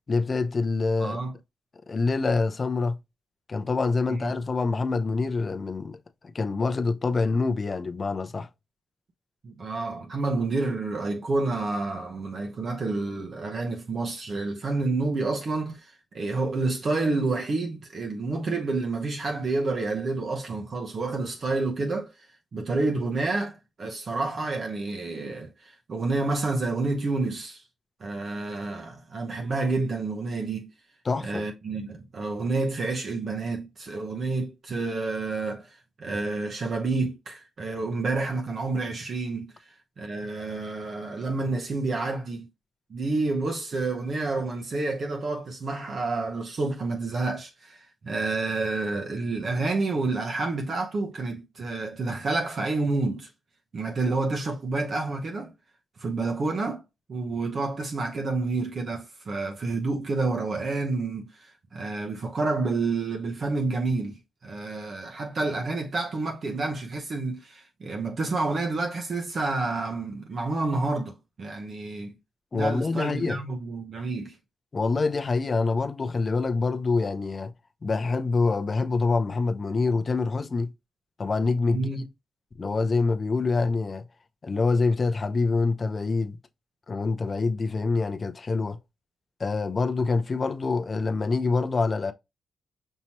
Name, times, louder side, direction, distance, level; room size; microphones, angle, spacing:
voice 1, 0.1-1.2 1.9-3.0 3.5-8.5 31.0-31.4 72.5-73.4 74.7-77.5 77.8-80.7 81.2-81.9 82.6-84.0 84.4-86.4 86.9-88.8 89.4-92.1, left 3 dB, 40° left, 0.5 m, -26 dB
voice 2, 1.0-1.3 4.1-4.3 9.4-22.1 22.5-27.6 28.0-30.7 31.2-39.5 40.0-42.5 42.9-53.3 53.7-55.5 56.0-56.8 57.1-72.2 72.5-74.4 81.7-82.1, right 3 dB, 50° right, 0.9 m, -29 dB
5.5 x 2.9 x 2.9 m
cardioid pair, 90°, 0 cm